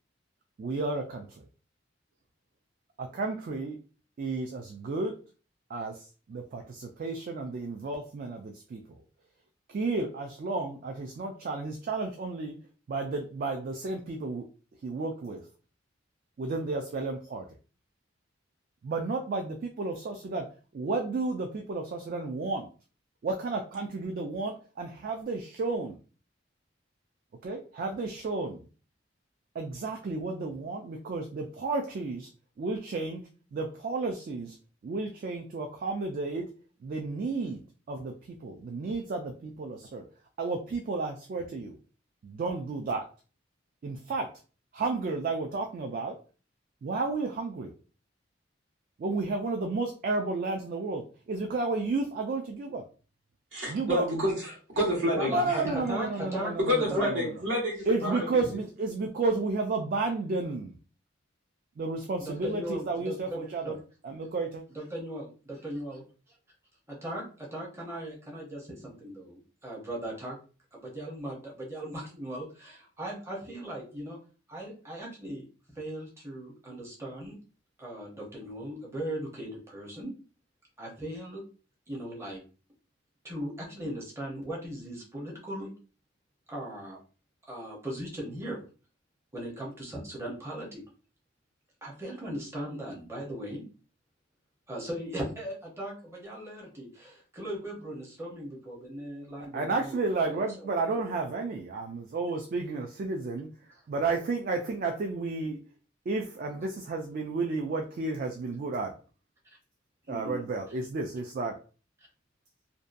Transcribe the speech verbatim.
We are a country. A country is as good as the participation and the involvement of its people. Kiir, as long as he's not challenged, he's challenged only by the by the same people he worked with within the S P L M party, but not by the people of South Sudan. What do the people of South Sudan want? What kind of country do they want? And have they shown, okay, have they shown exactly what they want? Because the parties will change, the policies will change to accommodate the need of the people, the needs that the people assert. Our people, I swear to you, don't do that. In fact, hunger that we're talking about, why are we hungry when we have one of the most arable lands in the world? It's because our youth are going to Juba. Juba. No, because because of flooding. No, no, no, no, no, no, no, because of flooding. Flooding. It's because it's because we have abandoned the responsibilities that we used to have for each other. I'm going to Doctor Newell, Doctor Newell. Attack, attack. Can I can I just say something though, uh, brother? Attack. Bajal Mat, Bajal Manuel. I I feel like you know I I actually fail to understand uh, Doctor Newell, a very educated person. I fail, you know, like to actually understand what is his political uh, uh, position here when it comes to South Sudan politics. I fail to understand that, by the way. Uh, sorry, attack Bajalerty. And actually, like, but I don't have any. I'm always speaking as a citizen. But I think, I think, I think we, if and this has been really what Kiir has been good at, uh, Red Bell, is this: is that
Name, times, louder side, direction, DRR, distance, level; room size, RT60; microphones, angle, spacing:
voice 1, 0.6-1.3 3.0-3.8 4.2-5.1 5.7-6.0 6.3-8.8 9.7-12.5 12.9-14.4 14.8-15.4 16.4-17.5 18.8-20.5 20.7-22.7 23.2-26.0 27.4-28.6 29.6-32.3 32.6-33.2 33.5-34.6 34.8-36.5 36.8-37.6 37.9-38.1 38.4-40.0 40.4-41.7 42.2-43.0 43.8-44.3 44.7-46.1 46.8-47.7 49.0-52.8 53.7-54.0 55.3-57.3 57.9-60.7 61.8-63.8 64.0-64.6 99.4-103.5 103.9-105.6 106.1-108.9 110.1-111.6, right 3 dB, 45° right, 3 dB, 0.3 m, -32 dB
voice 2, 53.5-55.3 56.6-58.1, left 1 dB, 75° right, -3 dB, 1.3 m, -28 dB
voice 3, 55.1-56.6 56.9-57.1 58.0-58.2 62.2-63.8 64.7-66.0 66.9-70.4 70.7-74.2 74.5-75.5 75.7-77.4 77.8-80.1 80.8-81.4 81.9-82.4 83.2-85.7 86.5-87.0 87.4-88.6 89.3-90.8 91.8-93.6 94.7-100.7 103.7-103.8 106.6-106.7 110.1-110.4, right 1 dB, 15° right, -3 dB, 0.7 m, -38 dB
2.6 x 2.2 x 2.4 m, 0.37 s
head